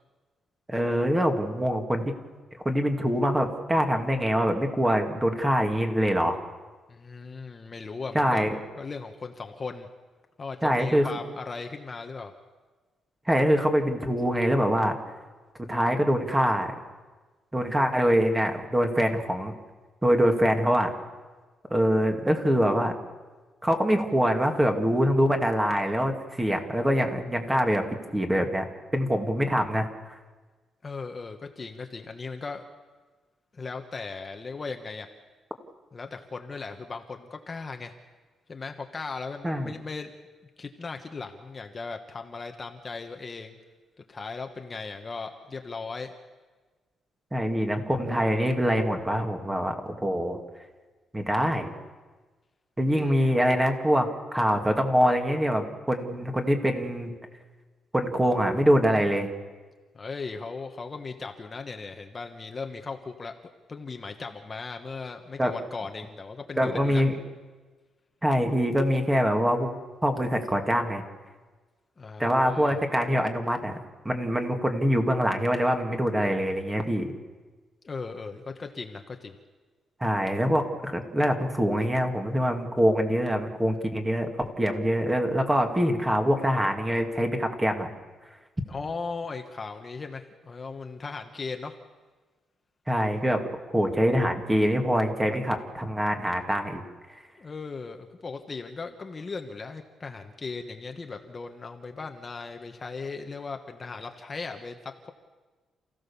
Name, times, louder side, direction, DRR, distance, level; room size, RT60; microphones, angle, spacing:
voice 1, 0.7-2.0 2.6-6.4 8.1-8.6 10.6-11.1 13.3-15.0 15.7-16.7 17.5-19.5 20.0-20.9 21.7-22.9 23.6-27.8 28.1-28.6 28.9-30.2 39.4-39.7 47.3-50.4 51.1-51.7 52.8-54.1 54.3-57.1 57.9-59.3 65.4-65.5 66.6-67.1 68.2-71.0 72.2-73.8 74.0-77.1 80.0-84.3 84.6-87.9 92.9-93.4 93.7-96.8, equal, 10° right, 4 dB, 2.3 m, -24 dB
voice 2, 6.9-8.5 8.8-9.9 10.4-12.3 30.8-32.7 33.5-35.1 35.9-37.9 38.5-40.1 40.6-43.6 44.1-46.1 52.9-53.1 59.9-63.3 63.7-67.0 72.0-72.8 77.8-79.4 88.7-91.8 97.4-105.1, left 4 dB, 30° left, 5 dB, 1.4 m, -37 dB
28.5 x 15.5 x 7.1 m, 1.3 s
cardioid pair, 130°, 0 cm